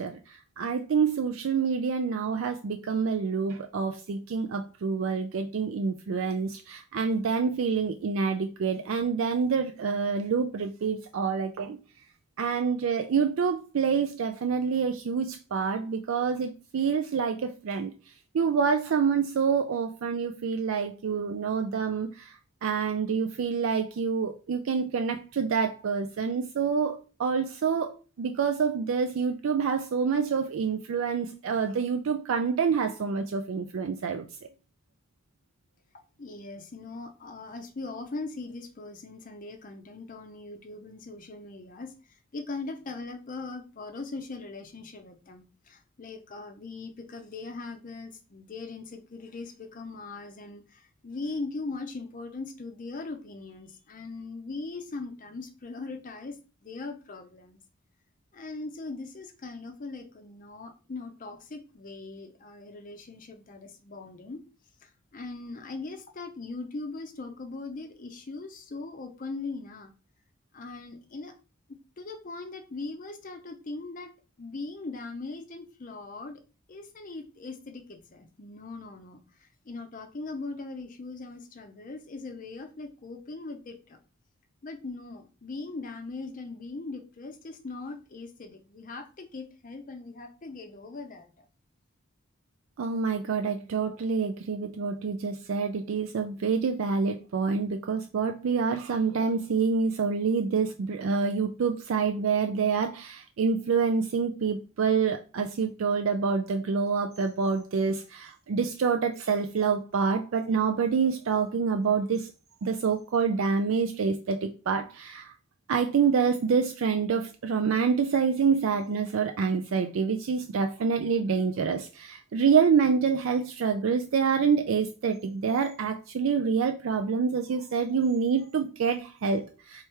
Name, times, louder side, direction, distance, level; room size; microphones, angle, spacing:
voice 1, 0.0-11.8 12.4-17.9 18.3-22.4 22.6-27.9 28.2-34.3 92.8-112.3 112.6-115.3 115.7-129.8, right 5 dB, 80° right, 0.4 m, -27 dB
voice 2, 36.2-57.6 58.3-64.4 64.8-69.9 70.5-71.3 72.0-74.1 74.4-76.4 76.7-84.0 84.6-91.4, left 3 dB, 40° left, 0.5 m, -40 dB
3.3 x 3.3 x 4.5 m
head